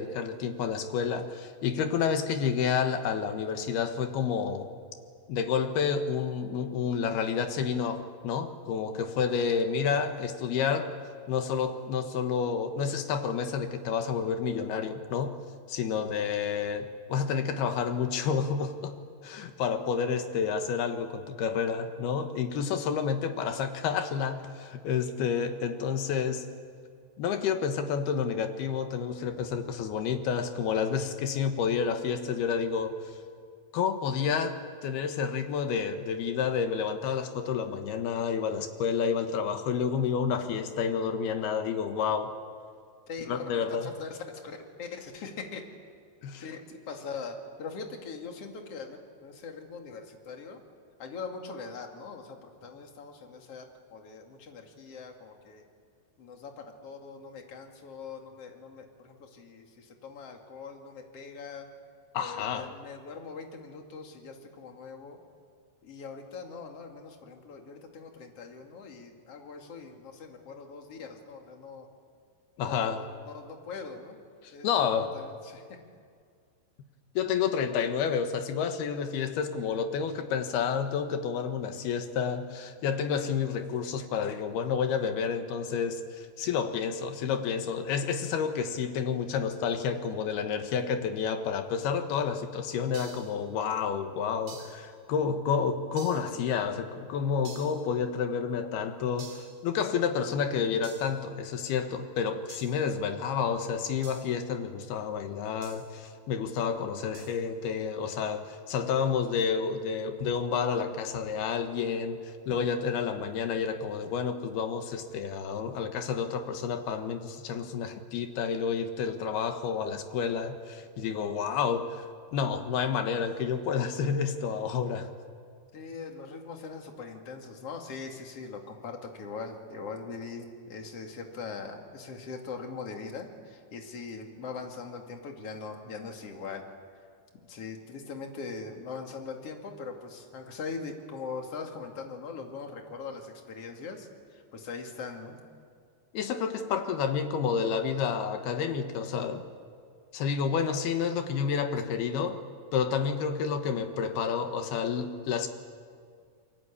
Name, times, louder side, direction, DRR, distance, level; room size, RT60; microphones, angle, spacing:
voice 1, 0.0-4.7 5.3-10.9 11.3-15.3 15.7-18.9 19.2-26.5 27.2-32.9 33.7-34.5 34.8-42.3 43.3-43.9 46.2-46.5 62.1-62.8 72.6-73.0 74.6-75.1 77.1-122.1 122.3-125.1 146.1-149.4 150.1-152.4 152.7-155.5, left 6 dB, 80° left, 7 dB, 3.4 m, -30 dB
voice 2, 43.1-44.2 44.4-45.6 46.4-50.6 51.0-55.6 56.2-61.7 62.2-65.2 65.8-71.9 72.6-74.2 74.5-74.7 74.9-75.8 125.7-136.7 137.5-145.4, left 5 dB, 40° left, 3 dB, 3.0 m, -41 dB
sound 1, 92.9-93.4 94.5-94.9 96.0-96.4 97.4-97.9 99.2-99.6 100.8-101.2 102.5-102.8 104.0-104.3 105.6-105.9 107.1-107.4, right 5 dB, 55° right, 4.5 m, -48 dB
29.0 x 23.0 x 8.6 m, 2.1 s
omnidirectional pair, 4.6 m